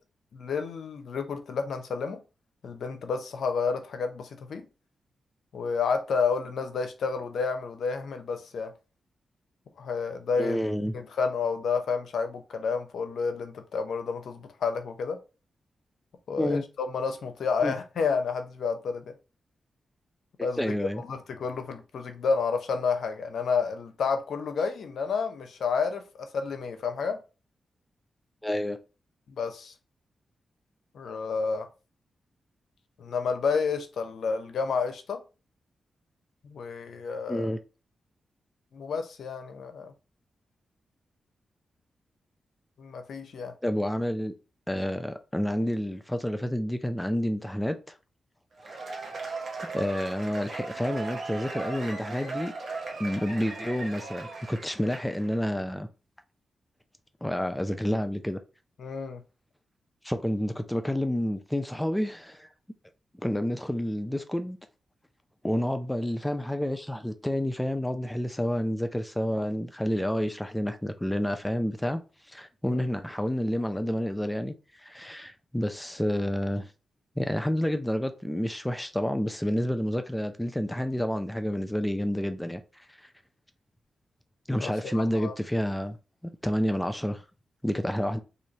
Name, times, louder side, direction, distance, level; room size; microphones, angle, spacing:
voice 1, 0.3-2.2 2.6-4.6 5.5-8.7 9.8-10.6 10.9-15.2 16.3-19.0 20.4-27.2 29.3-29.7 30.9-31.7 33.0-35.2 36.4-37.5 38.7-39.9 42.8-43.5 58.8-59.2 72.7-72.9 84.6-85.3, left 5 dB, 75° left, 0.6 m, -30 dB
voice 2, 10.4-10.9 16.4-16.6 17.6-17.7 20.6-21.0 28.4-28.8 37.3-37.6 43.6-44.3 44.7-47.8 48.7-48.8 49.7-52.5 53.0-55.9 57.2-58.4 60.0-62.5 63.1-64.6 65.4-72.0 72.3-76.7 77.2-82.6 84.5-86.0 86.4-87.2 87.6-88.2, equal, 10° left, 0.5 m, -29 dB
Cheering / Applause / Crowd, 48.5-55.4, right 3 dB, 65° right, 1.0 m, -38 dB
3.1 x 2.7 x 3.9 m
cardioid pair, 55°, 0 cm